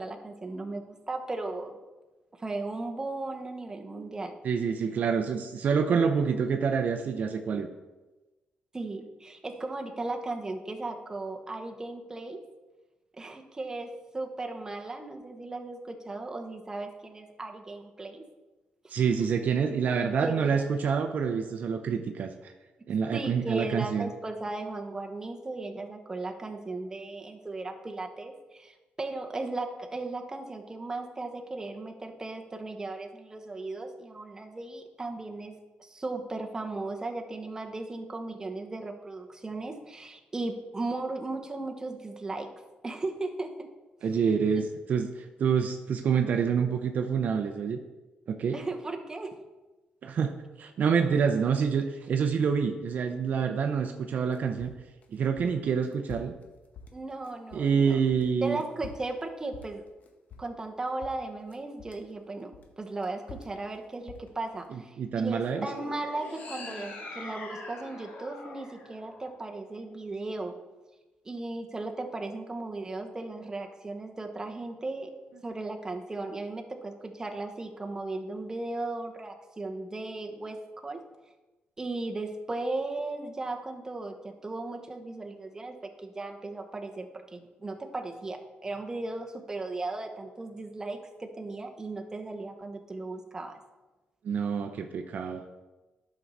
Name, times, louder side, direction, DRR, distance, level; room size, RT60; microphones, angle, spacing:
voice 1, 0.0-1.8 2.4-4.4 8.7-12.4 13.2-18.2 18.8-18.9 20.2-20.5 23.1-42.5 42.8-43.7 44.5-44.6 48.5-49.4 56.9-58.0 58.4-59.8 60.4-70.5 71.2-75.2 75.4-81.0 81.8-93.6, right 2 dB, 20° right, 3 dB, 1.0 m, -36 dB
voice 2, 4.4-7.7 18.9-22.5 22.9-24.1 44.0-45.1 45.4-47.8 48.3-48.6 50.0-50.3 50.6-54.7 55.1-56.3 57.5-58.6 64.7-65.7 94.2-95.4, right 6 dB, 55° right, 6 dB, 0.7 m, -27 dB
sound 1, 54.1-57.8 58.1-60.7 61.0-62.1 62.5-64.7, left 4 dB, 55° left, 1.2 m, -48 dB
sound 2, 65.5-69.8, left 2 dB, 75° left, 2.1 m, -43 dB
11.0 x 6.3 x 4.1 m, 1.1 s
cardioid pair, 120°, 3 cm